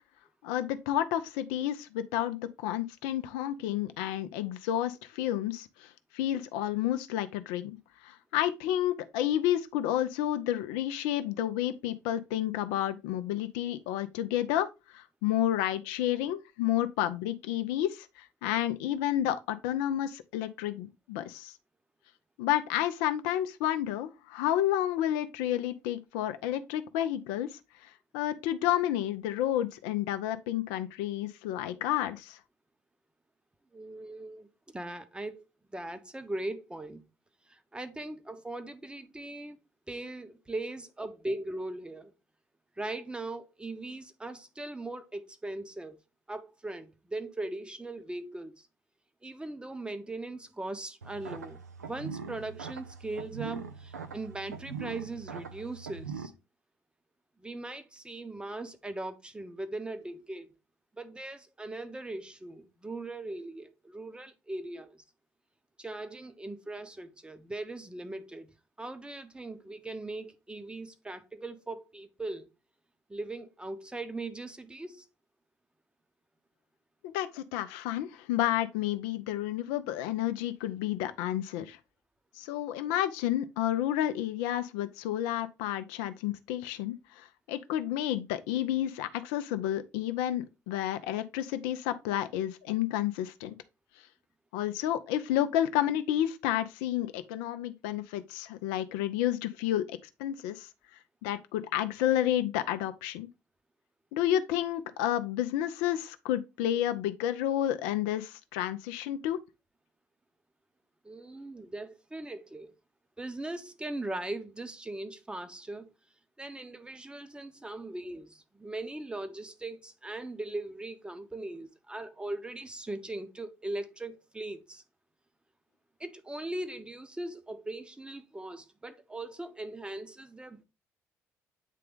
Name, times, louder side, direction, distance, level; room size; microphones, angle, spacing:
voice 1, 0.4-21.5 22.4-32.4 77.0-81.8 82.4-93.5 94.5-100.7 101.2-103.3 104.1-109.4, left 12 dB, 65° left, 0.5 m, -30 dB
voice 2, 33.7-34.5 34.7-35.5 35.7-37.0 37.5-39.6 39.9-42.1 42.8-46.0 46.3-48.7 49.2-56.3 57.4-60.5 61.0-65.0 65.8-68.5 68.8-72.5 73.1-75.0 111.0-112.7 113.2-115.9 116.4-124.8 126.0-130.6, right 2 dB, 10° right, 0.8 m, -39 dB
sound 1, 51.0-56.3, right 6 dB, 85° right, 0.5 m, -42 dB
8.3 x 3.3 x 3.5 m
figure-of-eight pair, 55°, 9 cm